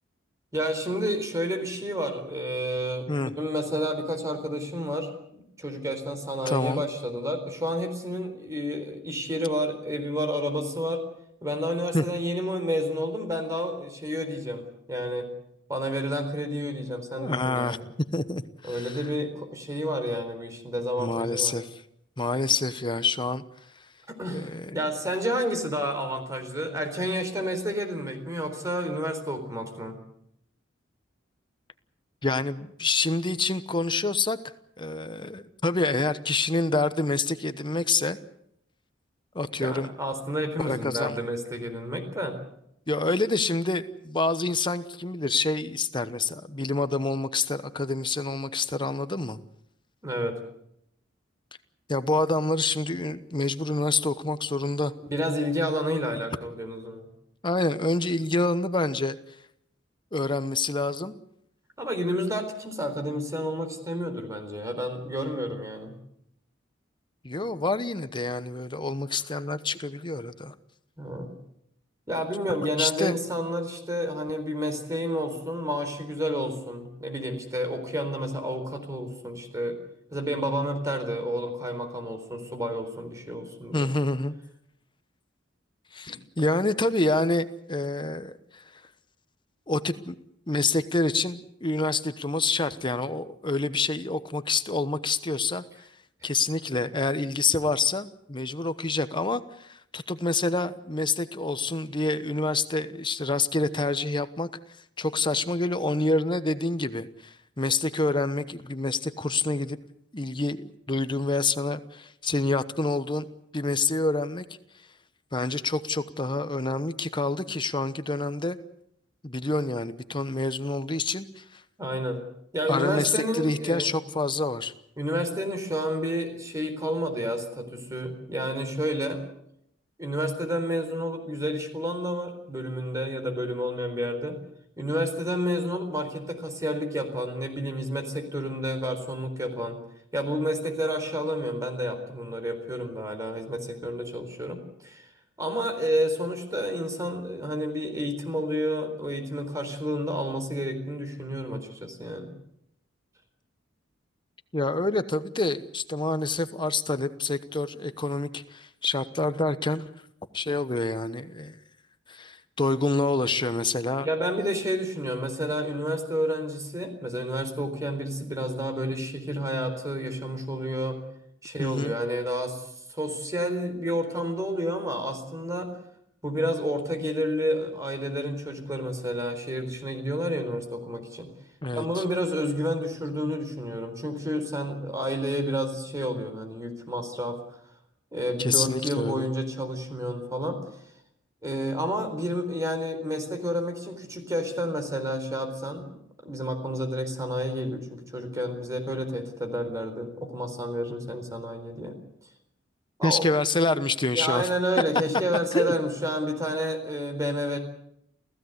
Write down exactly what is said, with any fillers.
Ya şimdi şöyle bir şey var. Ee, Hı, benim mesela birkaç arkadaşım var. Çocuk yaştan sanayiye tamam. başladılar. Şu an hepsinin e, iş yeri var, evi var, arabası var. Ben daha Hı, üniversiteden yeni mi mezun oldum. Ben daha şeyi ödeyeceğim. Yani bana verilen krediyi ödeyeceğim. Sen düşün ha. yani. Öyle de bir şeyi var yani bu işin dezavantajı var. Maalesef. Maalesef ya şu an e, Ya sence hangisi daha avantajlı? Erken yaşta meslek edinmek mi yoksa üniversite okumak mı? yani şimdi için konuşuyorsak e, tabii eğer kişinin derdi meslek edinmekse Ya atıyorum aslında para hepimizin derdi kazan. meslek edinmek de. Ya öyle de şimdi bazı insan kim bilir şey ister mesela bilim adamı olmak ister, akademisyen olmak ister anladın mı? Evet. Ya bu adamları şimdi ü- mecbur üniversite okumak zorunda. Biraz ilgi alanıyla alakalı diyorsunuz o zaman. Aynen önce ilgi alanını bence öğrenmesi lazım. Ama günümüzde artık kimse akademisyen olmak istemiyordur bence ya. Ben görmüyorum yani. Yo var yine de yani böyle olmak isteyenler çıkabiliyor arada. Ha. Ya bilmiyorum, genelde İşte insanlar işte hani bir mesleğim olsun, maaşı güzel olsun. Ne bileyim işte okuyan da mesela avukat olsun işte. Mesela benim babam hep derdi oğlum kaymakam olsun, subay olsun, bir şey olsun diye. yani tabii yani e, o tip meslekler için üniversite diploması şart yani o öyle bir şey okumak iste, olmak istiyorsa kesinlikle eğer ilgisi varsa mecbur okuyacak ama tutup mesela meslek olsun diye üniversite işte rastgele tercih yapmak çok saçma geliyor. Onun yerine dediğin gibi meslek öğrenmek, bir meslek kursuna gidip ilgi duyduğun veya sana senin yatkın olduğun bir mesleği öğrenmek bence çok çok daha önemli ki kaldı ki şu anki dönemde biliyorsun yani bir ton mezun olduğu için Aynen. Ya ara mesleklere üniversitenin ihtiyaç e, çok fazla var. üniversitenin şu an bir şeyi kalmadı ya, statüsü. Yani şöyle, üniversiteden mezun olup güzel iş bulan da var bölümünde ya da bölümü olmayan bir yerde. Üniversiteden mezun olup markette kasiyerlik yapan, ne bileyim hizmet sektöründe garsonluk yapan. Ya bu meslekleri aşağılamıyorum. Ben de yaptım bunları, yapıyorum da hala hizmet sektöründe çalışıyorum. Ama e, sonuçta insan e, hani bir eğitim alıyor, o eğitimin karşılığında alması gerektiğini düşünüyorum açıkçası yani. Ya öyle tabii de işte maalesef arz talep, sektör, ekonomik şartlar derken şey oluyor yani e, doygunluğa ulaşıyor mesela. Ya ben bir de şey düşünüyorum. Mesela üniversite öğrencisi, mesela üniversite okuyan birisi biraz daha böyle şehir hayatı yaşamış oluyor. Hı Şey hı. oluyor hani daha sosyal bir ortamda oluyor ama aslında bu biraz orta gelirli ailelerin çocukları mesela şehir dışına gidiyorlar ya üniversite okumak için. Ben bunun Evet. biraz özgüven düşürdüğünü düşünüyorum. Çünkü sen aileye biraz şey oluyor hani yük, masraf, e, dört Kesinlikle yıl öyle. boyunca çalışmıyorsun falan. Ee, ama bir yani meslek öğrenmek için küçük yaştan mesela şey yapsan, bizim aklımıza direkt sanayi geliyor çünkü çocukken bize hep öyle tehdit ederlerdi, okumazsan veririm seni sanayiye diye. Keşke Aa, verselermiş diyorsun ya şu an. aynen öyle, keşke verselermiş. Şu an bir tane e, B M W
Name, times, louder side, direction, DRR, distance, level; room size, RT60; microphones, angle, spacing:
voice 1, 0.5-11.0 11.4-15.3 15.7-17.8 18.6-21.6 24.1-30.0 39.6-42.4 50.0-50.4 55.1-57.1 61.8-65.9 71.0-71.3 72.1-79.8 80.1-83.9 86.1-86.5 121.8-122.2 122.5-123.9 125.0-129.2 130.0-134.4 134.8-139.8 140.1-145.1 145.4-152.3 164.0-171.0 171.4-175.7 176.2-181.3 181.7-187.6 188.1-190.6 191.4-195.9 196.2-201.9 203.0-203.3 204.1-207.6, equal, 15° right, 7 dB, 4.0 m, -30 dB
voice 2, 6.5-6.8 11.9-12.0 17.2-17.8 18.1-19.1 21.0-21.7 22.2-23.4 24.3-24.8 32.2-38.2 39.3-39.9 40.6-41.2 42.9-49.4 51.9-54.9 57.4-59.2 60.1-61.1 67.2-70.5 72.8-73.2 83.7-84.3 85.9-88.8 89.7-90.2 90.5-95.6 96.2-104.5 105.0-109.8 110.1-113.3 113.5-114.4 115.3-118.6 119.2-121.6 122.7-124.7 154.5-159.9 160.3-161.6 162.1-164.1 171.6-171.9 181.6-182.0 188.4-189.3 203.0-204.5 205.5-205.8, left 3 dB, 25° left, 13 dB, 1.0 m, -27 dB
28.5 x 16.5 x 8.1 m, 0.75 s
head